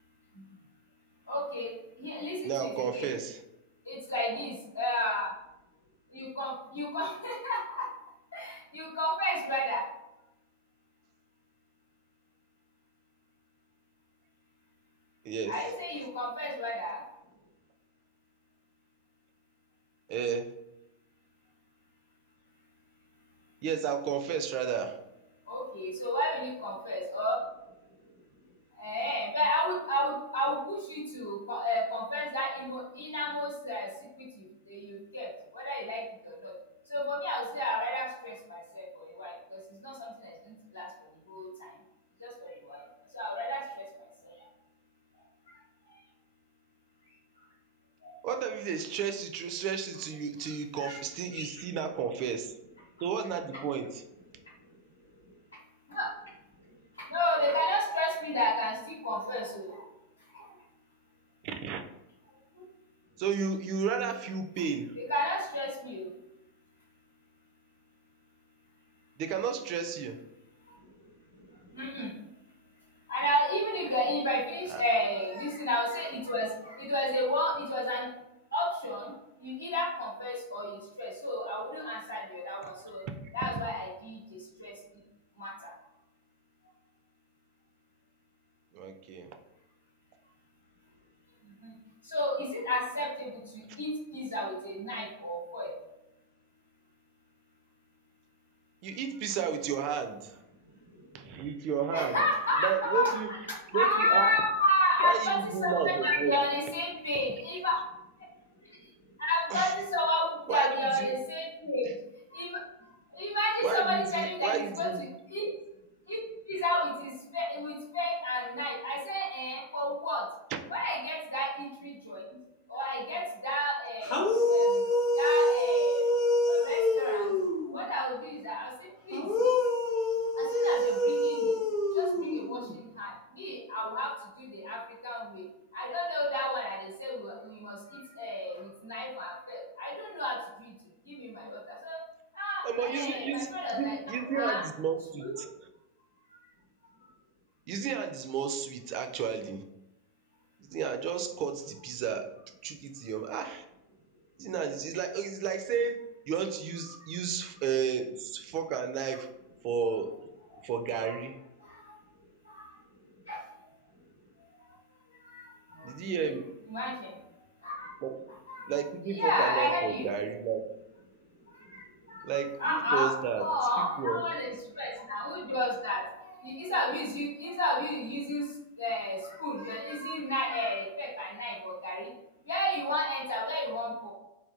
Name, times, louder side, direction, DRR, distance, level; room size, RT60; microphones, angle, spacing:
voice 1, 1.3-1.7 2.0-3.1 3.9-5.3 6.1-7.9 8.3-9.8 15.5-17.0 25.5-27.4 28.8-33.9 34.7-35.3 35.5-36.5 36.9-39.3 39.8-39.9 40.2-40.3 40.7-40.9 41.3-41.7 42.2-42.8 43.1-43.6 48.0-48.1 50.8-51.0 51.3-51.6 55.9-56.1 57.1-59.8 65.1-66.0 71.7-72.1 73.1-78.1 78.5-79.1 79.4-83.0 83.3-84.2 84.6-84.7 85.4-85.7 91.6-91.7 92.1-93.4 93.8-95.7 101.9-103.4 103.7-107.8 109.2-111.9 112.3-112.6 113.1-114.9 115.3-115.5 116.1-116.2 116.5-120.2 120.7-122.2 122.7-124.2 124.5-124.8 125.1-126.0 126.5-127.3 127.7-128.7 129.1-129.3 130.4-131.5 131.9-133.1 133.4-134.1 134.4-135.4 135.7-140.7 141.1-142.0 142.4-144.6 145.2-145.4 161.8-161.9 162.5-162.7 163.3-163.4 165.3-165.5 165.8-166.3 166.7-167.1 167.6-167.9 168.5-168.7 169.1-170.1 171.7-171.8 172.1-172.2 172.6-178.4 178.8-182.1 182.5-184.1, left 1 dB, 80° left, -3 dB, 0.9 m, -32 dB
voice 2, 2.4-3.4 15.2-15.6 20.1-20.5 23.6-25.0 48.2-52.5 53.0-54.0 61.4-61.8 63.2-65.0 69.2-70.2 74.7-74.8 83.2-83.3 88.7-89.4 98.8-100.4 101.1-102.2 102.6-103.3 103.7-104.4 105.0-106.4 109.5-109.7 110.5-111.1 113.6-115.0 142.6-145.5 147.7-149.6 150.7-152.3 152.6-153.6 154.4-159.3 159.6-160.1 160.6-161.4 165.8-166.5 168.0-168.2 168.7-170.6 172.2-173.5 173.8-174.3, right 7 dB, 45° right, 6 dB, 0.3 m, -33 dB
sound 1, 124.0-127.8 129.1-132.7, left 1 dB, 50° left, 0.7 m, -27 dB
3.4 x 2.3 x 2.4 m, 0.88 s
figure-of-eight pair, 90°, 0 cm